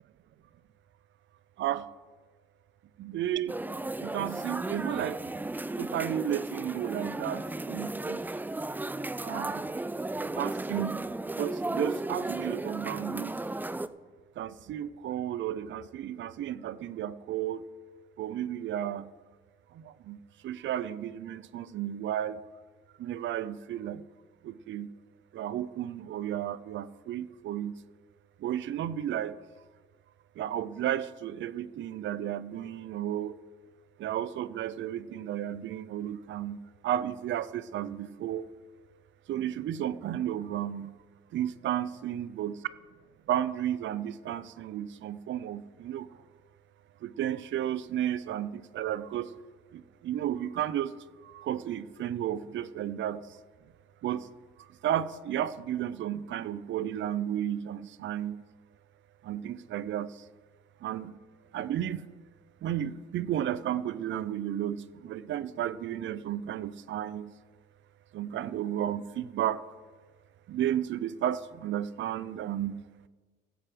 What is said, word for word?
Ah, they you can see maybe like totally letting you know like that. You can still, but there's actually you can can still call or they can still you can still entertain their call or maybe their um, social engagement once in a while whenever you feel like okay you are open or you are you are free for it. But it should not be like you are obliged to everything that they are doing or they are also obliged to everything that you are doing or they can have easy access as before. So there should be some kind of um, distancing, but boundaries and distancing with some form of you know pretentiousness and things like that. Because you, you know you can't just cut a friend off just like that. But start you have to give them some kind of body language and signs and things like that. And I believe when you people understand body language a lot, by the time you start giving them some kind of signs, some kind of um, feedback, them too they start to understand and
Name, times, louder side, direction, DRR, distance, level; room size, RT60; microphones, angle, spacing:
voice 1, 3.0-3.5 4.0-5.2 5.8-8.2 9.2-9.7 10.2-11.0 11.4-13.4 14.4-17.6 18.2-19.1 19.8-20.2 20.4-22.4 23.0-24.0 24.4-24.9 25.3-27.7 28.4-29.3 30.4-33.4 34.0-36.6 36.8-38.4 39.3-40.9 41.3-42.5 43.3-46.1 47.0-49.3 50.0-50.9 51.3-53.2 54.0-54.3 54.8-58.4 59.2-60.1 60.8-61.1 61.5-62.0 62.6-67.3 68.1-69.6 70.5-72.8, right 11 dB, 70° right, 17 dB, 0.6 m, -33 dB
sound 1, 3.5-13.9, right 2 dB, 10° right, 0.4 m, -35 dB
15.5 x 7.6 x 5.0 m, 1.4 s
cardioid pair, 90°, 20 cm